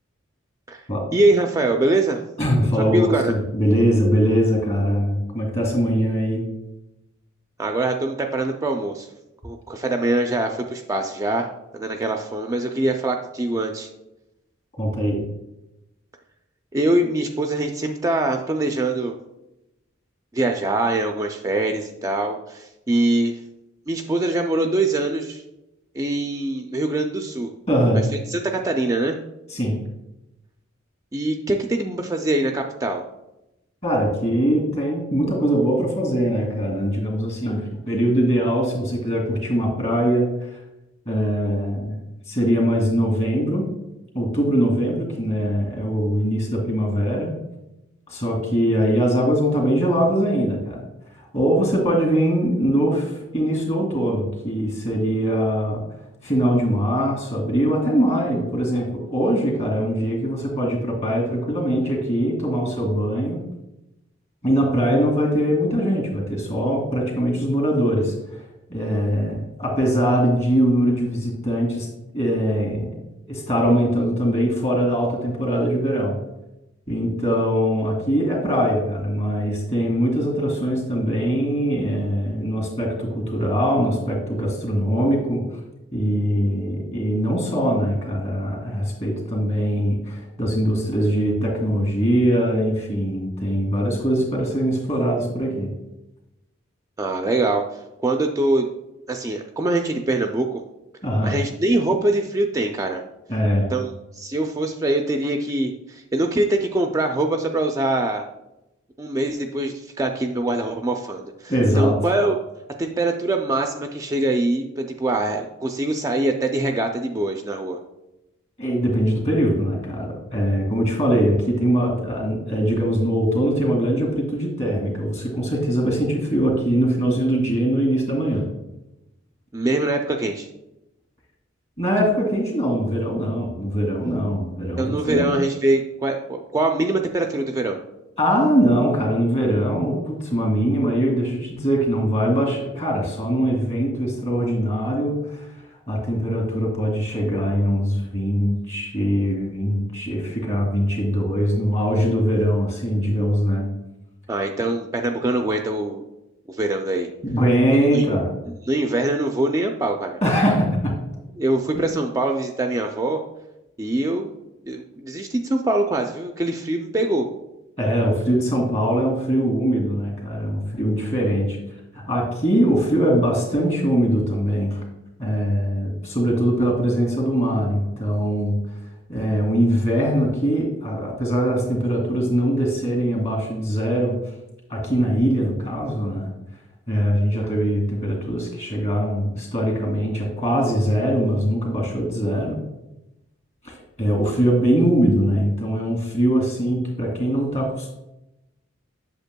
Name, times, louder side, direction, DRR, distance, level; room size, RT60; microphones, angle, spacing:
voice 1, 1.1-2.2 2.9-3.3 7.6-9.1 9.4-13.9 16.7-19.2 20.3-23.4 23.9-25.4 25.9-27.5 27.9-28.0 28.3-29.2 31.1-33.0 97.0-97.6 98.0-98.7 99.1-100.6 101.2-103.0 103.7-108.3 109.0-112.4 112.8-117.8 129.5-130.5 134.8-137.8 154.3-156.0 156.5-157.1 157.9-158.1 158.5-160.2 161.4-163.2 163.8-164.4 164.7-167.3, right 2 dB, 15° right, 3 dB, 0.3 m, -23 dB
voice 2, 2.4-6.4 14.8-15.2 27.7-28.1 29.5-29.8 33.8-37.6 37.9-40.3 41.1-42.0 42.3-43.7 44.1-47.3 48.1-50.9 51.2-55.8 56.2-63.4 64.4-68.4 68.7-71.9 72.1-73.0 73.3-76.2 76.9-85.5 85.9-95.7 101.0-101.4 103.3-103.7 111.5-112.0 118.6-128.5 131.8-135.3 138.2-145.4 145.9-153.7 157.2-158.3 160.2-160.9 167.8-171.6 172.1-174.8 175.2-178.6 179.1-184.2 184.7-186.3 186.9-192.6 193.6-197.9, equal, 35° left, 0 dB, 2.2 m, -22 dB
7.9 x 6.8 x 2.2 m, 0.92 s
head